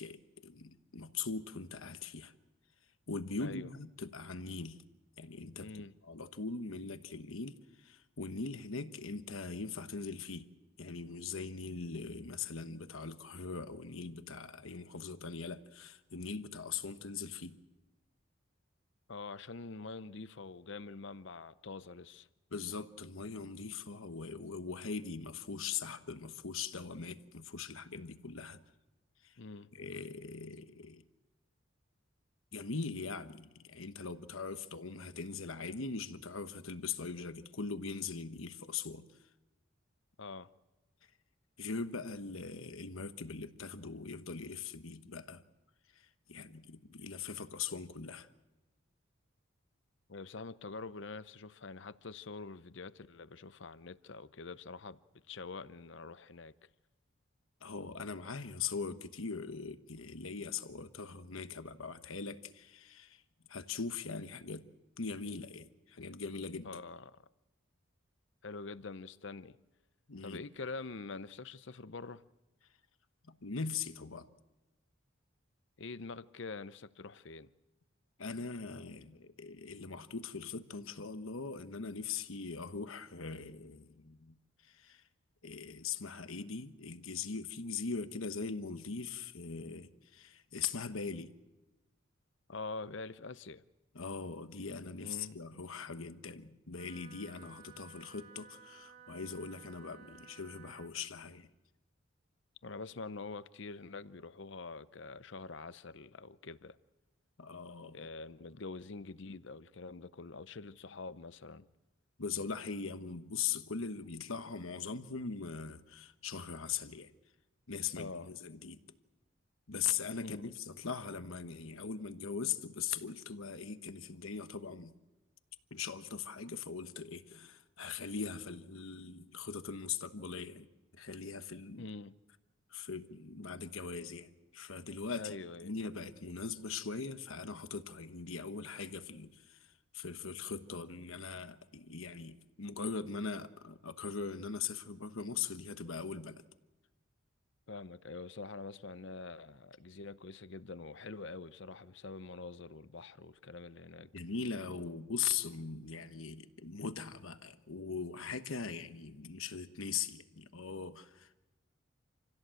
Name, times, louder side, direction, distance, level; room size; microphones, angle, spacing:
voice 1, 0.0-2.3 3.1-4.8 5.2-5.7 6.0-10.5 10.8-17.6 22.5-28.6 29.2-29.3 29.7-31.0 32.5-39.1 41.6-45.4 46.0-48.3 57.6-63.2 63.5-64.6 65.0-66.7 70.1-70.4 73.3-74.2 78.2-84.3 84.7-85.0 85.4-91.3 93.9-101.5 107.4-108.1 112.2-117.1 117.7-118.8 119.7-124.9 125.7-130.7 130.9-131.8 132.7-135.3 135.6-139.6 139.9-146.4 154.0-161.4, left 5 dB, 80° left, 1.2 m, -41 dB
voice 2, 5.6-5.9 19.1-22.3 29.4-29.7 40.2-40.5 50.1-55.0 55.3-56.5 66.6-67.3 68.4-69.6 70.2-72.2 75.8-77.5 92.5-93.6 95.0-95.4 102.6-106.8 107.9-111.7 118.0-118.3 120.2-120.3 131.8-132.2 135.2-135.7 147.7-154.1, left 3 dB, 60° left, 0.7 m, -45 dB
Wind instrument woodwind instrument, 96.7-100.9, right 6 dB, 45° right, 1.5 m, -56 dB
28.0 x 16.5 x 7.7 m
head